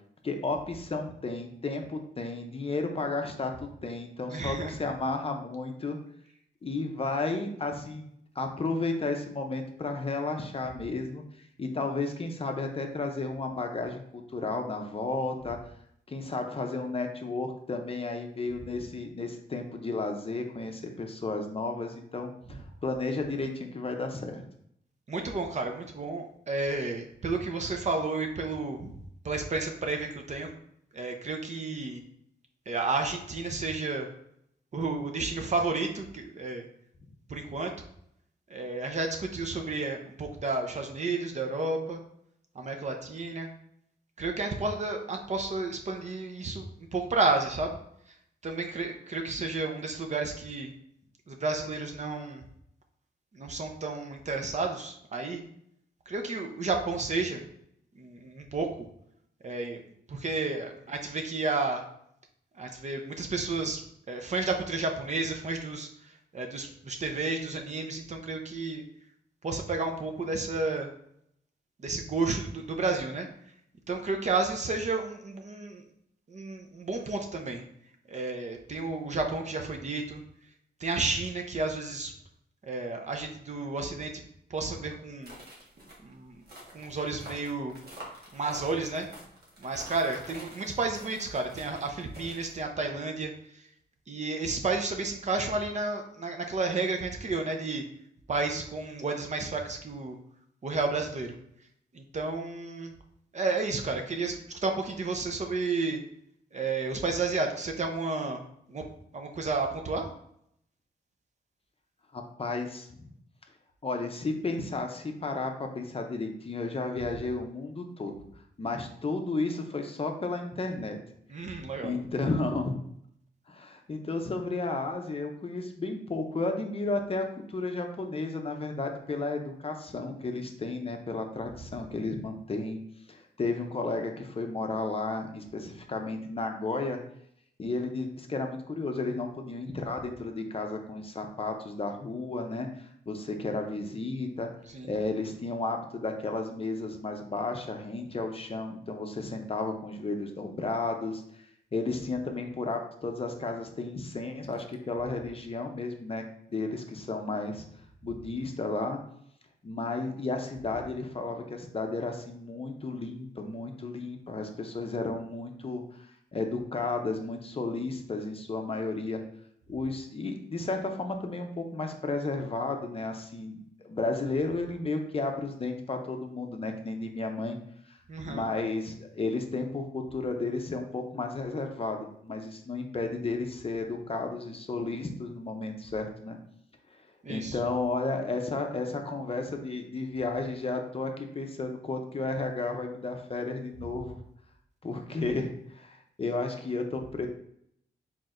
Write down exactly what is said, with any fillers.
Porque opção tem, tempo tem, dinheiro para gastar tu tem, então só não se amarra muito e vai assim aproveitar esse momento para relaxar mesmo e talvez, quem sabe, até trazer uma bagagem cultural na volta, quem sabe fazer um network também aí meio nesse, nesse tempo de lazer, conhecer pessoas novas, então planeja direitinho que vai dar certo. Muito bom, cara, muito bom. É, pelo que você falou e pelo pela experiência prévia que eu tenho, é, creio que é, a Argentina seja o, o destino favorito, que, é, por enquanto. É, a gente já discutiu sobre é, um pouco da, dos Estados Unidos, da Europa, América Latina. Creio que a gente, pode, a gente possa expandir isso um pouco para a Ásia, sabe? Também creio, creio que seja um desses lugares que os brasileiros não, não são tão interessados aí. Creio que o Japão seja um, um pouco. É, porque a gente vê que a, a gente vê muitas pessoas, é, fãs da cultura japonesa, fãs dos, é, dos, dos T Vs, dos animes, então creio que possa pegar um pouco dessa, desse gosto do, do Brasil, né? Então creio que a Ásia seja um, um, um, um bom ponto também. É, tem o, o Japão, que já foi dito, tem a China, que às vezes é, a gente do Ocidente possa ver com, com uns olhos meio mais olhos, né? Mas, cara, tem muitos países bonitos, cara. Tem a, a Filipinas, tem a Tailândia. E esses países também se encaixam ali na, na, naquela regra que a gente criou, né? De países com moedas mais fracas que o, o real brasileiro. Então, é, é isso, cara. Eu queria escutar um pouquinho de você sobre é, os países asiáticos. Você tem alguma, alguma, alguma coisa a pontuar? Rapaz, olha, se pensar, se parar para pensar direitinho, eu já viajei o mundo todo. Mas tudo isso foi só pela internet. Hum, legal. Então, então, sobre a Ásia, eu conheço bem pouco. Eu admiro até a cultura japonesa, na verdade, pela educação que eles têm, né? Pela tradição que eles mantêm. Teve um colega que foi morar lá, especificamente em Nagoya, e ele disse que era muito curioso. Eles não podiam entrar dentro de casa com os sapatos da rua, né? Você que era visita, é, eles tinham o hábito daquelas mesas mais baixas, rente ao chão, então você sentava com os joelhos dobrados. Eles tinham também por hábito, todas as casas têm incenso, acho que pela religião mesmo, né, deles que são mais budistas lá. Mas, e a cidade, ele falava que a cidade era assim muito limpa, muito limpa, as pessoas eram muito educadas, muito solícitas em sua maioria. Os, e de certa forma também um pouco mais preservado, né? Assim, o brasileiro ele meio que abre os dentes para todo mundo, né? Que nem de minha mãe, uhum. Mas eles têm por cultura deles ser um pouco mais reservado, mas isso não impede deles ser educados e solícitos no momento certo, né? Isso. Então, olha, essa, essa conversa de, de viagem, já estou aqui pensando quando que o R H vai me dar férias de novo, porque eu acho que eu estou pre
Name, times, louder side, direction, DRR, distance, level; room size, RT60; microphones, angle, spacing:
voice 1, 0.2-3.5 3.8-6.0 6.6-8.1 8.4-15.6 16.1-24.4 112.1-113.1 113.8-118.2 118.6-121.0 121.8-122.8 123.5-132.8 133.1-137.0 137.6-144.5 144.8-151.4 151.7-156.2 156.5-157.6 158.0-159.0 159.6-166.1 166.3-169.2 169.7-177.6 177.9-178.0 178.2-186.4 186.9-187.0 187.3-194.2 194.8-197.3, left 3 dB, 35° left, 4 dB, 0.6 m, -33 dB
voice 2, 4.3-4.8 25.1-29.0 29.2-30.5 30.9-32.0 32.7-34.1 34.7-36.7 37.3-37.7 38.5-42.0 42.6-43.5 44.2-47.8 48.4-50.7 51.3-52.4 53.3-55.4 56.1-57.4 58.0-58.9 59.4-59.8 60.1-61.8 62.6-63.8 64.1-65.9 66.3-68.8 69.4-70.9 71.8-73.3 73.9-75.8 76.3-77.6 78.1-80.2 80.8-82.1 82.6-84.2 84.5-85.3 86.0-86.4 86.7-87.8 88.3-89.1 89.6-93.3 94.1-97.8 98.3-100.2 100.6-101.4 101.9-102.9 103.3-106.0 106.5-108.4 108.7-108.9 109.1-110.1 121.3-121.9 144.7-144.9 178.1-178.4 187.2-187.6, right 3 dB, 40° right, 4 dB, 0.7 m, -31 dB
sound 1, 85.2-92.6, equal, 65° right, 1.5 m, -47 dB
4.4 x 4.2 x 2.5 m, 0.69 s
wide cardioid pair, 125°, 18 cm